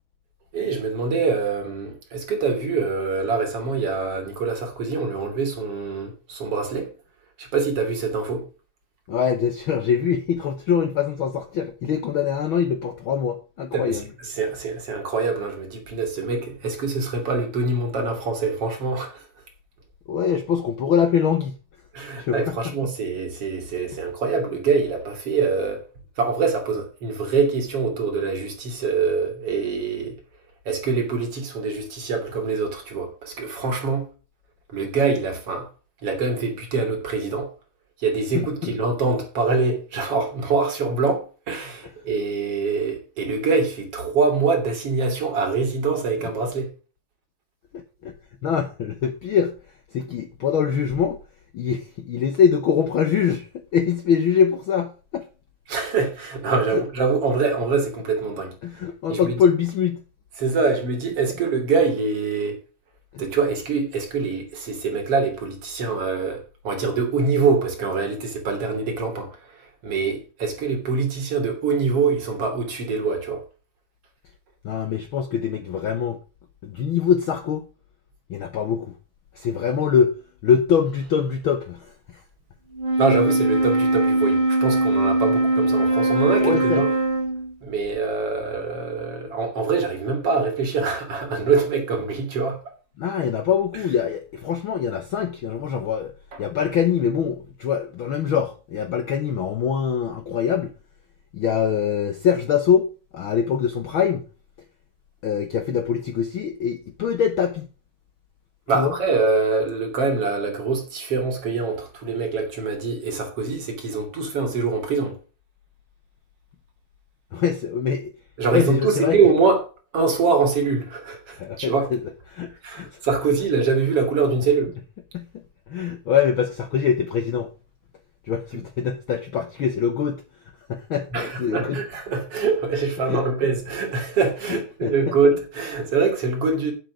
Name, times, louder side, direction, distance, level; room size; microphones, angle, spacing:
voice 1, 0.5-6.9 7.4-8.4 13.7-14.0 14.3-19.2 21.9-25.8 26.2-30.1 30.7-34.1 34.7-35.7 36.0-37.5 38.0-46.7 55.7-58.5 59.1-59.3 60.4-62.5 63.2-69.3 69.8-73.4 83.0-86.9 87.6-92.6 108.7-115.2 118.4-119.6 119.9-121.9 122.6-124.7 131.1-136.7, right 4 dB, 55° right, 3.6 m, -24 dB
voice 2, 9.1-14.0 20.1-21.5 22.2-22.7 38.3-38.7 47.7-48.1 48.4-49.5 49.9-51.2 51.5-55.2 56.7-56.8 58.6-60.0 63.1-63.2 74.6-76.2 76.6-77.6 78.3-78.9 79.4-80.1 80.4-81.8 86.4-86.8 93.0-96.1 96.4-100.7 101.3-102.9 103.1-104.2 105.2-107.7 108.7-108.9 117.3-118.1 118.5-119.2 121.4-122.0 122.3-122.9 125.1-125.3 125.7-127.5 128.3-130.2 130.7-131.8 133.1-133.2 134.5-135.1, left 7 dB, 65° left, 1.3 m, -23 dB
Wind instrument woodwind instrument, 82.7-87.5, right 2 dB, 35° right, 0.8 m, -21 dB
9.1 x 7.5 x 6.2 m
omnidirectional pair, 3.3 m